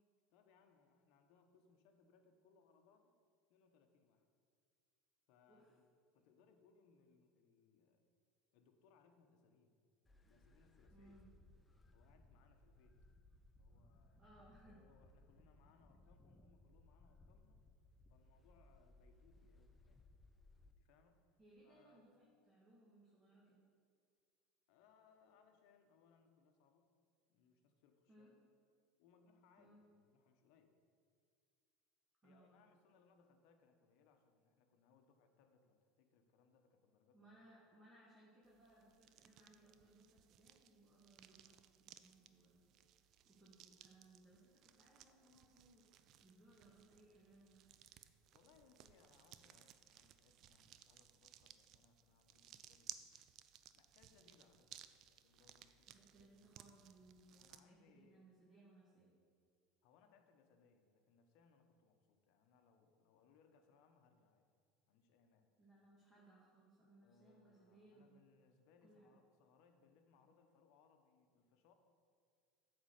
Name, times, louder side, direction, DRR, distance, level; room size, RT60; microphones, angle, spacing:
voice 1, 0.3-3.1 3.5-4.3 5.3-5.9 6.1-8.1 8.5-9.8 10.2-11.2 11.9-13.0 13.6-14.2 14.6-17.6 18.1-20.0 20.8-21.2 21.6-22.0 24.7-26.9 27.3-28.3 29.0-30.8 32.2-37.3 48.3-53.1 53.7-56.3 57.4-58.3 59.8-64.5 64.9-65.5 67.0-71.7, left 5 dB, 65° left, 6 dB, 0.9 m, -72 dB
sound 1, 10.1-20.7, left 2 dB, 10° left, 0.7 m, -66 dB
voice 2, 10.9-11.3 14.2-14.8 21.4-23.6 28.1-28.3 29.6-29.8 32.2-32.6 37.1-42.7 43.3-47.6 55.9-59.1 65.6-68.1 68.8-69.1, right 2 dB, 15° right, -6 dB, 1.8 m, -66 dB
sound 2, 38.4-57.6, right 11 dB, 50° right, 0.4 m, -61 dB
8.2 x 4.3 x 6.6 m, 2.2 s
supercardioid pair, 105°, 0 cm